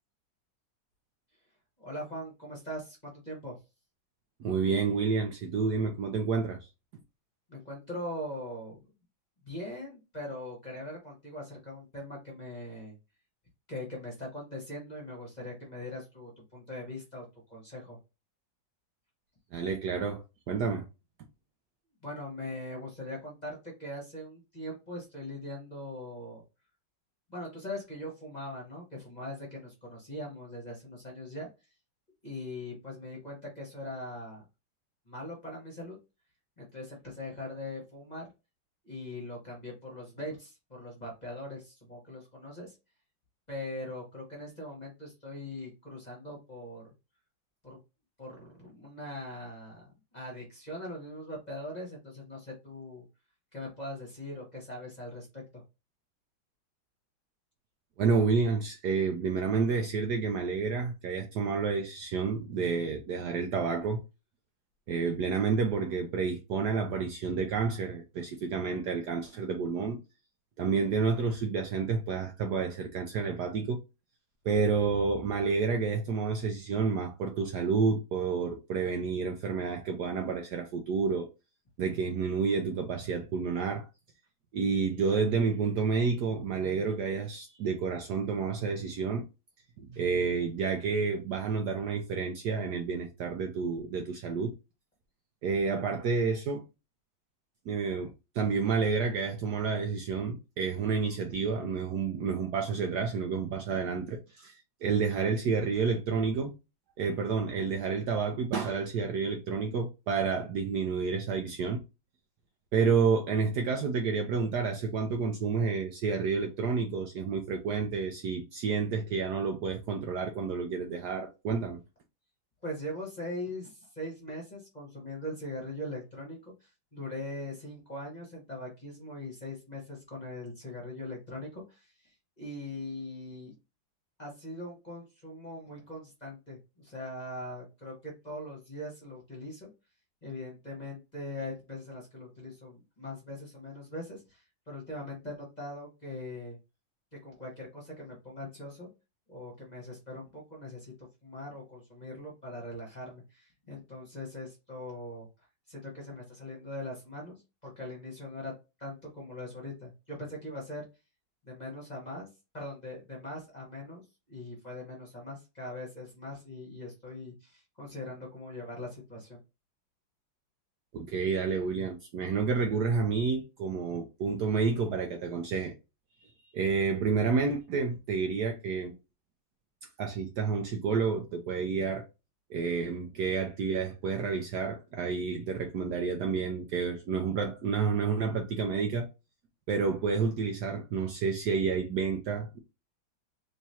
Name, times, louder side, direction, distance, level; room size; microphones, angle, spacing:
voice 1, 1.8-3.6 7.5-8.8 9.4-12.9 13.7-18.0 22.0-26.4 27.3-31.5 32.2-34.4 35.1-36.0 36.6-38.3 38.8-42.7 43.5-46.9 47.6-47.8 48.2-49.8 50.1-53.0 53.5-55.6 122.6-133.5 134.2-139.7 140.2-146.6 147.2-148.9 149.3-150.9 151.2-155.3 155.7-160.8 161.4-162.3 162.5-169.4, left 1 dB, 25° left, 1.1 m, -41 dB
voice 2, 4.4-6.6 19.5-20.9 58.0-64.0 64.9-70.0 70.6-73.8 74.4-81.3 81.8-83.9 84.5-89.2 89.8-94.5 95.4-96.6 97.7-106.5 107.0-111.8 112.7-121.8 170.9-175.7 176.5-178.9 180.0-182.1 182.5-189.1 189.7-192.6, right 5 dB, 70° right, 1.0 m, -30 dB
3.4 x 3.1 x 2.8 m
omnidirectional pair, 2.1 m